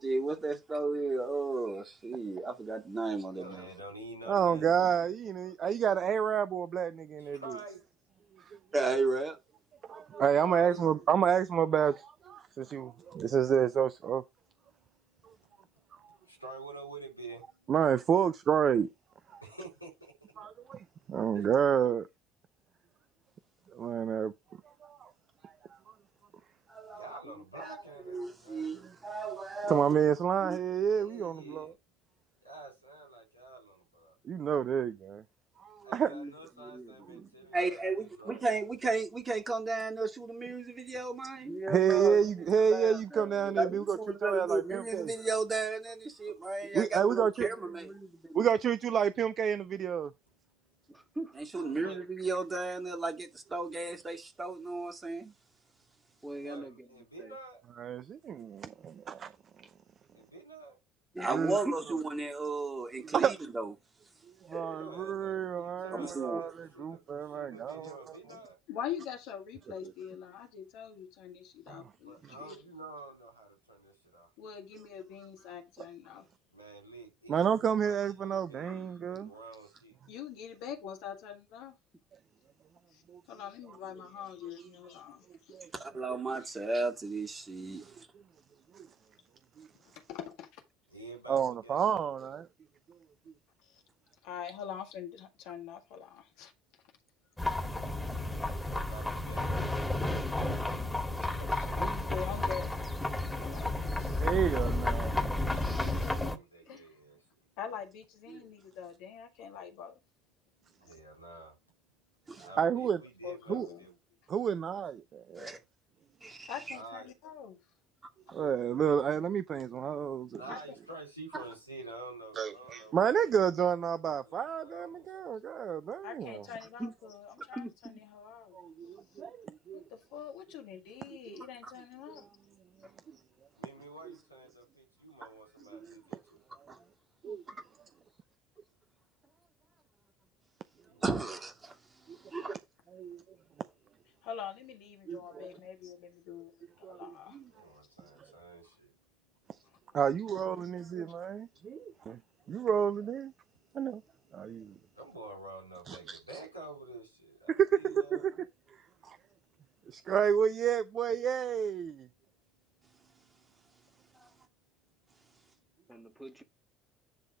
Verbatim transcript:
Shit, what's that story? Oh, shit. I forgot the name of that man. Don't even know. Oh, God. You know, you got an Arab or a black nigga in there, bitch? Yeah, Arab. Hey, I'm gonna ask him. I'm gonna ask him about since you. This is this. So, so. Straight, what up with it, Ben? Man, fuck straight. Oh God. Man, uh, to my man Slime here, yeah, we on the block. Y'all sound like y'all on the block. You know that, man. Hey, hey, we, we can't, we can't, we can't come down there shoot a music video, man. Yeah, hey, yeah, you, hey, yeah, you come down there, like, we gonna treat you like Pimp K. Video down there and shit, man. We, hey, we gonna treat, we gonna treat you like Pimp K in the video. Ain't shoot a music video down there like at the store, gas station store. You know what I'm saying? Boy, you gotta get I was gonna shoot one that uh in Cleveland though. Why you got your replay still on? I just told you to turn this shit off. No, you don't know how to turn this shit off. Well, give me a bean so I can turn it off. Man, man, don't come here asking for no bean, girl. You can get it back once I turn it off. Hold on, let me write my home. You know, I blow my child to this shit. Oh, on the phone, right? Alright, hold on, I'm finna turn it off, hold on. I like bitches and niggas though, damn, I can't like both. Yeah, nah. Hey, who is, who, who is not? I can't turn it off. Hey, look, hey, let me paint some hoes. Nah, she from the city, I don't know. Man, that girl joined out by five damn girl. God damn. I can't turn it off because I'm trying to turn it off. What the fuck? What you done did? It ain't turning off. Give me why you turn it up, bitch. You might want somebody to get you. Hold on, let me leave and join back. Maybe you'll let me do it. Hold on. Oh, you rolling this shit, man? You rolling this? I know. Oh, you. I'm going rolling up, make it back over this shit. Straight, where you at, boy? Yay! I'm gonna put you.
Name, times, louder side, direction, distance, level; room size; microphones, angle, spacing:
voice 1, 0.0-3.7 8.7-9.4 26.7-27.1 27.5-27.8 28.1-29.8 30.5-30.6 37.5-41.6 43.6-47.9 51.5-55.3 61.2-63.7 65.9-66.4 85.7-88.0 112.3-112.5 115.4-115.6 116.2-116.5 118.3-118.5 131.6-131.7 136.7-136.8 137.5-137.6 141.0-141.7 142.2-142.6, right 3 dB, 25° right, 2.2 m, -34 dB
voice 2, 3.3-4.7 5.4-5.6 7.2-7.8 10.4-10.8 14.7-17.7 19.4-20.1 21.3-21.4 26.9-28.8 30.9-31.7 32.4-34.2 35.8-38.4 42.0-42.2 46.2-46.4 50.5-50.7 50.9-51.2 51.6-52.0 56.4-57.6 60.1-60.8 64.6-68.6 72.0-74.3 76.5-80.0 90.9-92.1 98.6-100.0 105.9-107.2 110.6-111.6 112.4-114.0 114.5-114.8 116.7-117.1 120.3-123.2 124.2-125.3 133.6-136.4 140.8-141.3 147.5-149.0 149.6-149.7 154.9-158.2 159.0-159.1, right 2 dB, 90° right, 3.6 m, -49 dB
voice 3, 4.3-7.6 8.5-8.6 9.9-14.2 17.7-18.9 19.3-19.4 20.4-22.1 23.7-24.3 24.8-25.1 25.9-26.0 29.7-31.7 34.2-35.2 35.6-36.1 41.7-45.1 46.7-47.5 48.3-50.1 57.8-59.3 61.3-61.6 63.1-63.3 64.5-68.0 69.8-69.9 71.7-71.8 77.3-79.3 83.1-83.2 85.5-85.7 88.7-88.9 89.6-89.7 91.3-92.5 101.8-102.0 104.1-105.2 112.6-113.0 113.5-113.7 114.3-115.5 118.3-120.4 122.4-126.4 128.5-129.8 135.7-136.2 137.2-137.4 142.9-143.2 145.1-145.2 146.8-147.4 149.9-152.2 152.5-153.3 153.7-154.0 154.3-154.7 155.9-156.2 157.6-158.3 159.0-159.2 159.9-162.1, right 8 dB, 40° right, 0.5 m, -30 dB
voice 4, 36.1-37.4 41.4-43.9 46.6-46.7 47.0-48.6 50.9-51.5 56.2-56.9 57.2-57.3 61.1-61.8 64.5-65.0 78.6-79.0 105.5-105.9 106.7-106.8 126.5-126.9 127.6-128.0 164.1-164.3 165.9-166.4, right 1 dB, 10° right, 1.9 m, -42 dB
voice 5, 68.7-72.6 74.4-76.3 80.1-81.8 82.9-83.0 83.3-85.6 86.4-86.5 89.9-90.6 93.6-93.8 94.2-96.5 101.2-102.8 103.4-104.2 105.5-106.3 106.6-107.0 107.6-110.0 113.2-113.9 116.5-117.6 120.5-120.6 126.0-128.6 129.7-132.3 144.2-146.0 146.3-146.5 146.8-147.4, left 8 dB, 60° left, 1.8 m, -44 dB
sound 1, 97.4-106.4, left 2 dB, 5° left, 1.8 m, -32 dB
10.5 x 3.6 x 4.8 m
figure-of-eight pair, 55°, 0 cm